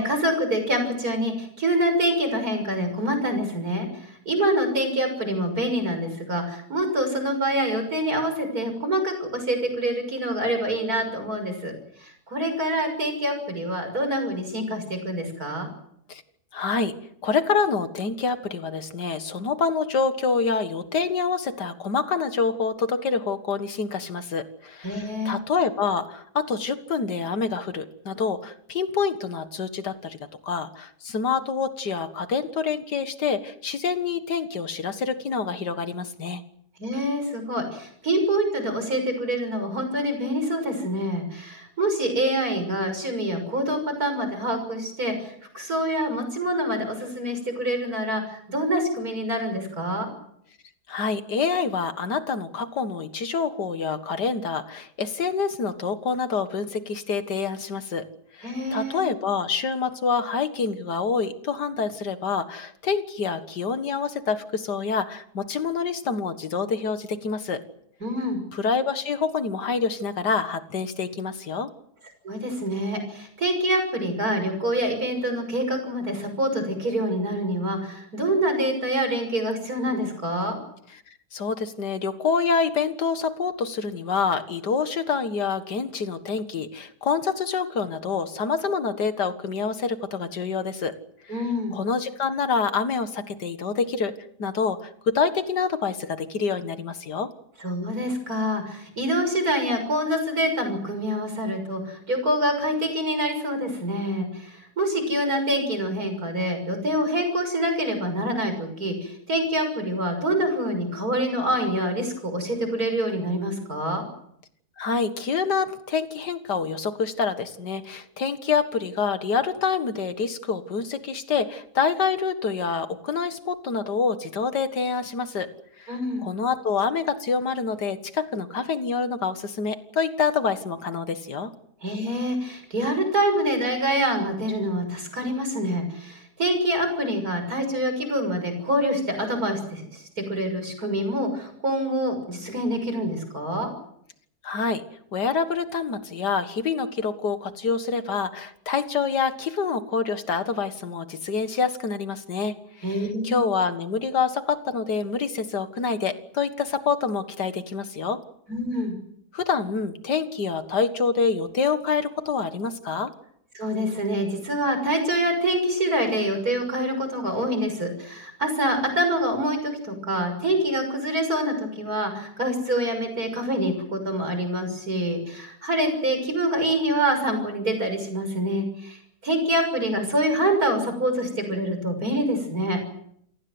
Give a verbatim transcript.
家族でキャンプ中に急な天気の変化で困ったんですね。今の天気アプリも便利なんですが、もっとその場や予定に合わせて細かく教えてくれる機能があればいいなと思うんです。これから天気アプリはどんな風に進化していくんですか？はい。これからの天気アプリはですね、その場の状況や予定に合わせた細かな情報を届ける方向に進化します。へえ。例えば、あとじゅっぷんで雨が降るなど、ピンポイントな通知だったりだとか、スマートウォッチや家電と連携して自然に天気を知らせる機能が広がりますね。へえ、すごい。ピンポイントで教えてくれるのは本当に便利そうですね。もし エーアイが趣味や行動パターンまで把握して、服装や持ち物までおすすめしてくれるなら、どんな仕組みになるんですか？はい。エーアイ はあなたの過去の位置情報やカレンダー、エスエヌエス の投稿などを分析して提案します。へえ。例えば、週末はハイキングが多いと判断すれば、天気や気温に合わせた服装や持ち物リストも自動で表示できます。うん。プライバシー保護にも配慮しながら発展していきますよ。すごいですね。天気アプリが旅行やイベントの計画までサポートできるようになるには、どんなデータや連携が必要なんですか？そうですね。旅行やイベントをサポートするには、移動手段や現地の天気、混雑状況など様々なデータを組み合わせることが重要です。うん。この時間なら雨を避けて移動できるなど、具体的なアドバイスができるようになりますよ。そうですか。移動手段や混雑データも組み合わさると旅行が快適になりそうですね。もし急な天気の変化で予定を変更しなければならないとき、天気アプリはどんな風に代わりの案やリスクを教えてくれるようになりますか？はい、急な天気変化を予測したらですね、天気アプリがリアルタイムでリスクを分析して、代替ルートや屋内スポットなどを自動で提案します。うん。この後雨が強まるので近くのカフェに寄るのがおすすめといったアドバイスも可能ですよ。へえ、リアルタイムで代替案が出るのは助かりますね。天気アプリが体調や気分まで考慮してアドバイスしてくれる仕組みも今後実現できるんですか？はい。ウェアラブル端末や日々の記録を活用すれば、体調や気分を考慮したアドバイスも実現しやすくなりますね。へえ。今日は眠りが浅かったので無理せず屋内でといったサポートも期待できますよ。うん。普段、天気や体調で予定を変えることはありますか？そうですね。実は体調や天気次第で予定を変えることが多いんです。朝、頭が重い時とか、天気が崩れそうな時は、外出をやめてカフェに行くこともありますし、晴れて気分がいい日は散歩に出たりしますね。天気アプリがそういう判断をサポートしてくれると便利ですね。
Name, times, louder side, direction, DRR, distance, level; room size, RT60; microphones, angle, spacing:
voice 1, 0.0-3.9 4.3-11.7 12.0-15.7 24.8-25.4 36.8-50.1 58.4-59.0 68.0-68.4 72.2-80.6 91.3-91.8 97.6-114.1 125.9-126.3 131.8-140.0 140.3-143.7 152.8-153.4 158.5-159.0 163.6-182.8, equal, 65° right, 7 dB, 6.9 m, -26 dB
voice 2, 16.5-16.9 17.2-30.2 30.4-36.4 50.9-58.1 58.3-67.6 68.5-71.7 81.3-91.0 91.3-91.4 91.7-94.1 94.4-97.3 114.8-125.5 125.8-125.9 126.2-131.5 144.4-144.8 145.1-153.0 153.2-158.2 159.3-163.1, left 5 dB, 85° left, 10 dB, 2.3 m, -26 dB
28.5 x 18.5 x 7.9 m, 0.71 s
omnidirectional pair, 1.7 m